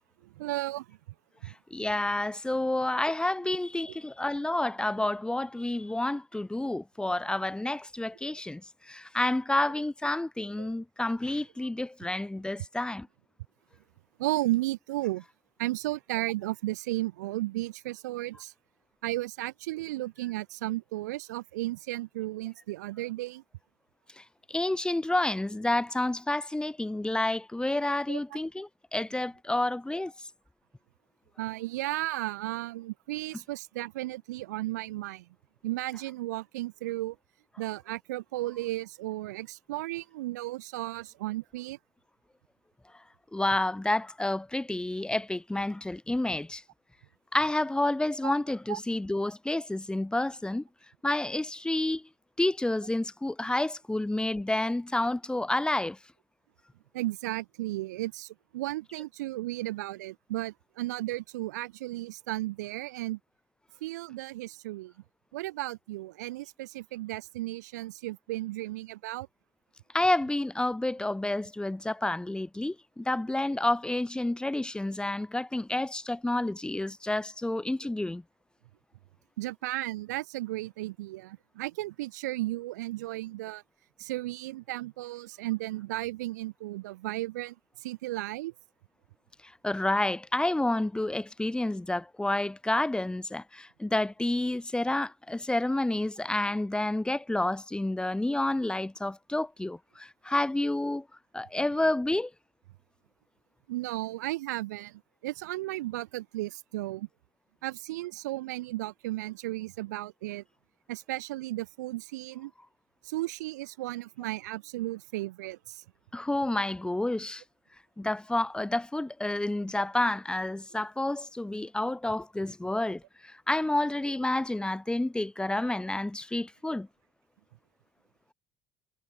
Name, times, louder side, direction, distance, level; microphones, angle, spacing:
voice 1, 0.2-1.0 1.5-1.6 10.6-10.7 14.2-15.2 15.6-18.5 19.0-23.4 28.1-28.2 31.4-35.3 35.6-37.2 37.6-41.8 48.2-48.3 48.7-48.8 56.9-63.2 63.8-64.9 65.3-69.3 79.4-83.6 84.0-87.6 87.8-88.5 103.7-107.1 107.6-110.4 110.9-112.5 113.0-115.8, right 17 dB, 80° right, 1.8 m, -34 dB
voice 2, 1.7-8.6 8.9-13.1 24.2-24.3 24.5-30.1 43.3-46.6 47.3-50.6 51.0-52.0 52.4-56.0 69.9-78.2 89.6-101.0 101.3-102.3 116.1-117.4 118.0-126.9, left 2 dB, 10° left, 2.4 m, -29 dB
hypercardioid pair, 60°, 9 cm